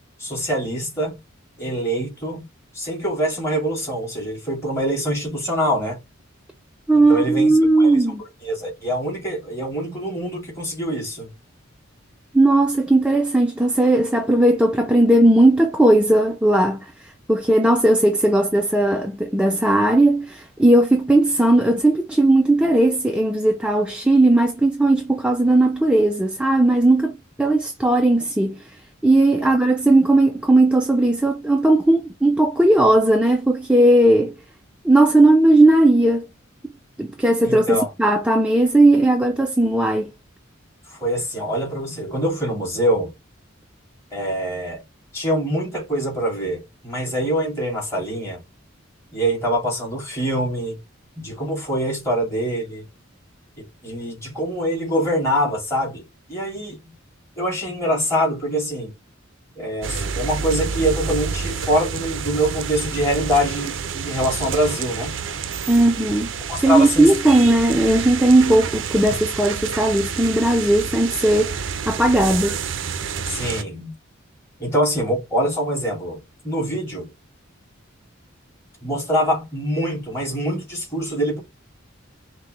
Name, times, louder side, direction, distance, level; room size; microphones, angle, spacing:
voice 1, 0.2-1.2 1.6-2.5 2.7-6.0 6.9-7.5 7.8-8.0 8.4-11.3 29.4-29.5 37.4-37.9 40.9-43.1 44.1-44.8 45.1-48.4 49.1-50.8 51.2-52.9 53.6-56.0 56.3-56.9 57.4-58.9 59.5-65.2 66.5-67.1 73.2-73.9 74.6-77.1 78.8-81.4, equal, 15° left, 2.8 m, -24 dB
voice 2, 6.9-8.2 12.3-28.6 29.0-34.3 34.8-36.3 37.0-40.1 65.7-66.3 66.6-72.6, right 1 dB, 5° right, 0.4 m, -17 dB
sound 1, 59.8-73.6, right 6 dB, 70° right, 0.6 m, -29 dB
5.6 x 2.2 x 3.2 m
head